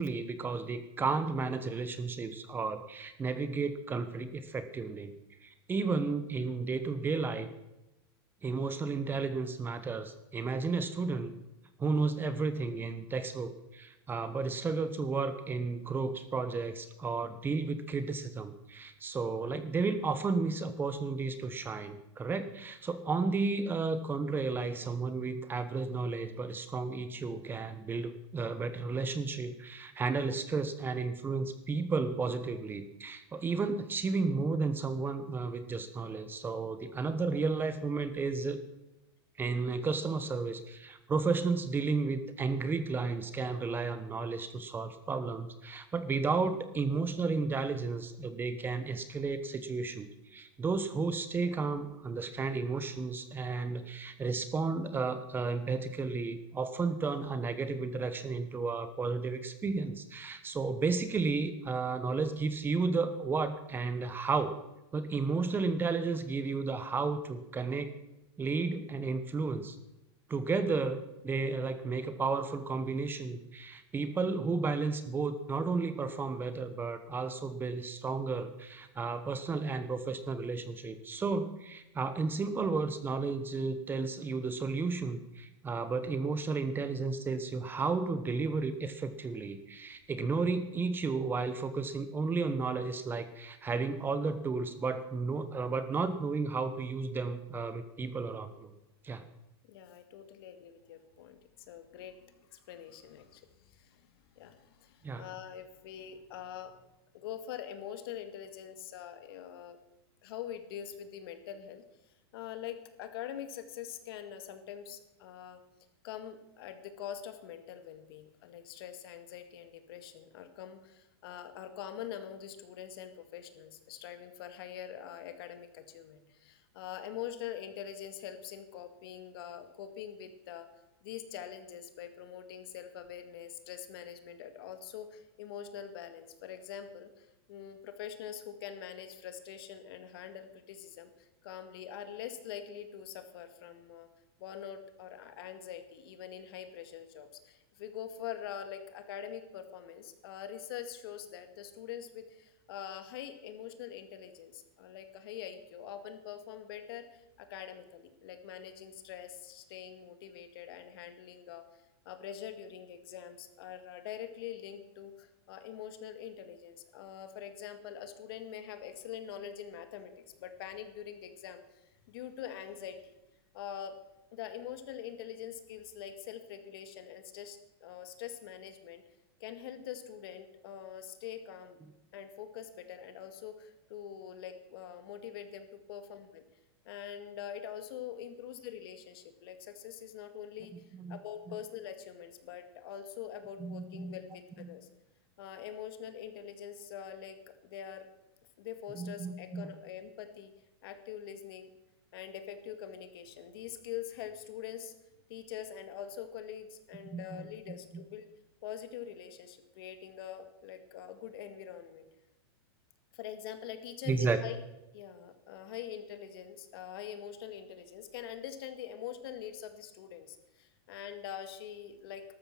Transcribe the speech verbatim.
because they can't manage relationships or navigate conflict effectively. Even in day to day life, emotional intelligence matters. Imagine a student who knows everything in textbook uh, but struggles to work in groups projects or deal with criticism. So, like they will often miss opportunities to shine. Correct. So, on the uh, contrary, like someone with average knowledge but strong E Q can build a better relationship, handle stress, and influence people positively, or even achieving more than someone uh, with just knowledge. So the another real life moment is in customer service. Professionals dealing with angry clients can rely on knowledge to solve problems, but without emotional intelligence, uh, they can escalate situations. Those who stay calm, understand emotions, and respond uh, uh, empathically often turn a negative interaction into a positive experience. So basically, uh, knowledge gives you the what and how, but emotional intelligence gives you the how to connect, lead, and influence. Together, they uh, like make a powerful combination. People who balance both not only perform better but also build stronger uh, personal and professional relationships. So, uh, in simple words, knowledge uh, tells you the solution, uh, but emotional intelligence tells you how to deliver it effectively. Ignoring E Q while focusing only on knowledge is like having all the tools but no, uh, but not knowing how to use them uh, with people around you. Yeah. Yeah, I totally agree with your point. It's a great explanation, actually. Yeah. Yeah. Uh, if we uh, go for emotional intelligence, uh, uh, how it deals with the mental health, uh, like academic success can uh, sometimes uh, come at the cost of mental well-being, uh, like stress, anxiety, and depression are come uh, are common among the students and professionals striving for higher uh, academic achievement. Uh, emotional intelligence helps in coping uh, coping with uh, these challenges by promoting self-awareness, stress management, and also emotional balance. For example, mm, professionals who can manage frustration and handle criticism calmly are less likely to suffer from uh, burnout or a- anxiety, even in high pressure jobs. If we go for uh, like academic performance, uh, research shows that the students with uh, high emotional intelligence, uh, like a high I Q, often perform better academically, like managing stress, staying motivated, and handling uh, uh, pressure during exams are uh, directly linked to uh, emotional intelligence. Uh, for example, a student may have excellent knowledge in mathematics but panic during exam due to anxiety. Uh, the emotional intelligence skills like self-regulation and stress, uh, stress management can help the student uh, stay calm and focus better, and also to like uh, motivate them to perform well. And uh, it also improves the relationship. Like success is not only about personal achievements but also about working well with others. Uh, emotional intelligence, uh, like they are they fosters econo- empathy, active listening, and effective communication. These skills help students, teachers, and also colleagues and uh, leaders to build positive relationship, creating a like a good environment. For example, a teacher with high Exactly. yeah uh, high intelligence, uh, high emotional intelligence can understand the emotional needs of the students, and uh, she like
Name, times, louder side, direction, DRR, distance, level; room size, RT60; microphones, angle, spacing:
voice 1, 0.0-5.1 5.4-7.5 8.4-11.4 11.8-38.6 39.4-64.5 64.9-67.9 68.4-69.8 70.3-98.7 99.0-99.3 105.0-105.3 190.9-191.2 191.5-191.6 193.6-194.1 194.6-194.7 198.9-199.6 207.1-207.2 214.1-214.4, right 4 dB, 15° right, 11 dB, 1.0 m, -33 dB
voice 2, 99.7-101.4 101.7-104.0 104.4-106.7 107.1-109.8 110.2-111.8 112.3-115.6 116.0-130.7 131.0-144.1 144.4-161.6 162.1-170.1 170.4-173.1 173.5-174.0 174.3-179.0 179.4-181.8 182.1-186.4 186.9-194.9 195.4-198.1 198.6-200.5 200.8-201.7 202.1-205.0 205.3-208.2 208.6-212.1 213.1-214.6 214.9-222.2, left 9 dB, 65° left, 8 dB, 2.2 m, -44 dB
13.0 x 13.0 x 6.0 m, 0.95 s
supercardioid pair, 135°, 14 cm